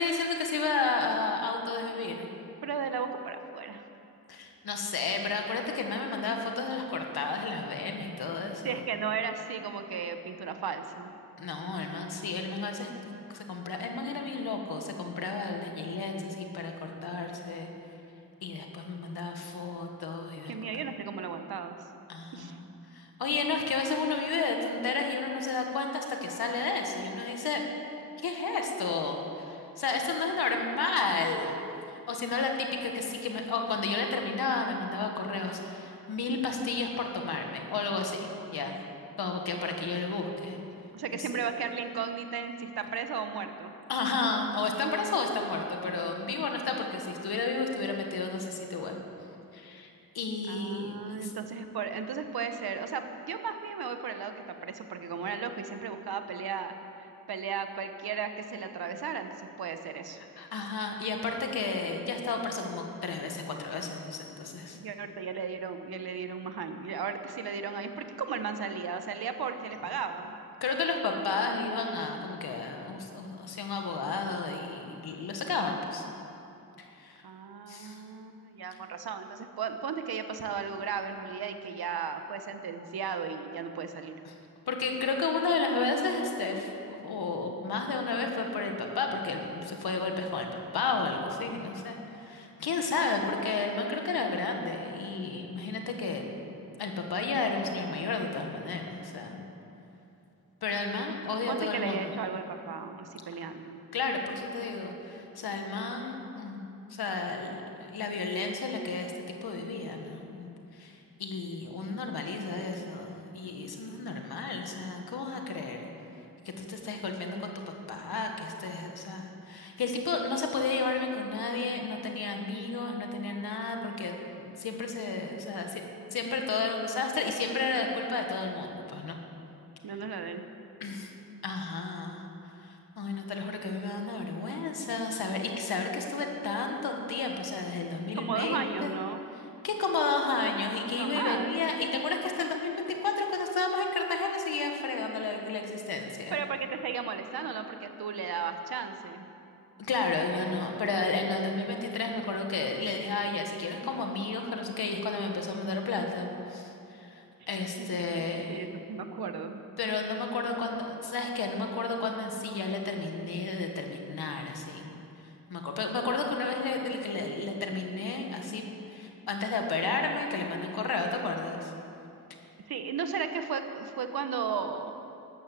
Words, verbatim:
diciendo que se iba a, a autodesvivir. Pero de la boca para afuera. No sé, pero acuérdate que el meme me mandaba fotos de las cortadas de las venas y todo Si es eso. que no era así como que pintura falsa. No, el man sí, el man a veces se compraba, el man era bien loco, se compraba las gilets así para cortarse y después me mandaba fotos y Que mío, yo después... no sé cómo lo aguantabas. Ah. Oye, no, es que a veces uno vive de tonteras y uno no se da cuenta hasta que sale de eso y uno dice, ¿qué es esto? O sea, esto no es normal. O si no, la típica que sí que me... O cuando yo la terminaba me mandaba correos, mil pastillas por tomarme, o algo así, ya, como que para que yo lo busque. O sea que siempre va a quedar la incógnita en si está preso o muerto. Ajá, o está preso o está muerto, pero vivo no está porque si estuviera vivo estuviera metido en ese sitio web. Y Ah, entonces, es por, entonces puede ser. O sea, yo más bien me voy por el lado que está preso, porque como era loco y siempre buscaba pelea, pelea a cualquiera que se le atravesara, entonces puede ser eso. ajá, y aparte que ya he estado preso como tres veces, cuatro veces, no sé, entonces. Y ahorita ya le dieron, ya le dieron más años. Y ahorita sí le dieron años, porque como el man salía, salía porque le pagaban. Creo que los papás iban a como que a un- hacia un abogado y, y lo sacaban, pues. Ah, ya, con razón. Entonces, pon- ponte que haya pasado algo grave en realidad y que ya fue sentenciado y ya no puede salir. Porque creo que una de las veces, este, o más de una vez fue por el papá, porque él se fue de golpes con el papá o algo así, no sé. ¿Quién sabe? Porque el man creo que era grande y imagínate que el papá ya era un señor mayor de todas maneras, o sea. Pero el man odia a Ponte todo que el le haya hecho algo al mundo. papá, así peleando. Claro, por eso te digo. O sea, el man, o sea, la violencia en la que este tipo vivía, ¿no? Y uno normaliza eso. Y eso no es normal, o sea, ¿cómo vas a creer? Que tú te estés golpeando con tu papá, que estés, o sea, que el tipo no se podía llevar bien con nadie, no tenía amigos, no tenía nada, porque siempre se, o sea, sie- siempre todo era un desastre y siempre era culpa de todo el mundo, pues, ¿no? No, no la ven. Ajá. Ay, no te lo juro que a mí me da una vergüenza saber, y saber que estuve tanto tiempo, o sea, desde el Como dos años, dos mil veinte, ¿no? que como dos años, y que iba y Ajá. venía, y te acuerdas que hasta el dos mil veinticuatro, cuando estábamos en Cartagena, seguía fregando la, la Pero existencia. porque te seguía molestando, no porque tú le dabas chance. Claro, yo no, pero en el dos mil veintitrés me acuerdo que le dije, ay, ya, si quieres como amigos, que no sé qué, y es cuando me empezó a mandar plata. Este, Sí, me acuerdo. pero no me acuerdo cuándo, ¿sabes qué? No me acuerdo cuándo en sí ya le terminé de determinar, así. Me acuerdo, me acuerdo que una vez le, le- que le- le terminé así, antes de operarme, que le mandé un correo, ¿te acuerdas? Sí, ¿no será que fue, fue cuando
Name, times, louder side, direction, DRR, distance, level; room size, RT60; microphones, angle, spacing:
voice 1, 0.0-2.3 4.3-8.8 11.4-17.7 18.4-20.8 22.1-22.6 22.9-27.6 28.2-31.5 31.9-38.8 39.2-40.6 41.1-41.4 43.9-49.0 49.5-49.9 50.1-51.3 60.2-64.8 70.6-76.1 76.8-77.2 77.7-78.0 84.2-84.3 84.7-90.5 90.7-96.3 96.8-99.4 100.6-102.2 103.9-109.1 109.4-110.5 110.8-115.9 116.4-125.8 126.1-129.2 130.8-131.1 131.4-132.2 132.6-138.9 139.6-146.4 149.8-158.6 159.8-171.7, left 4 dB, 85° left, 3 dB, 1.6 m, -32 dB
voice 2, 2.6-3.9 8.6-11.1 20.5-21.8 22.3-22.6 40.9-43.7 44.8-44.9 50.5-60.2 64.7-70.3 77.2-84.1 101.5-103.8 114.9-115.1 129.8-130.4 138.1-139.2 140.9-141.5 146.3-149.3 157.4-157.5 157.8-158.2 158.5-159.7 172.7-174.9, right 6 dB, 80° right, 8 dB, 1.1 m, -35 dB
12.5 x 12.0 x 7.5 m, 2.7 s
cardioid pair, 40°, 37 cm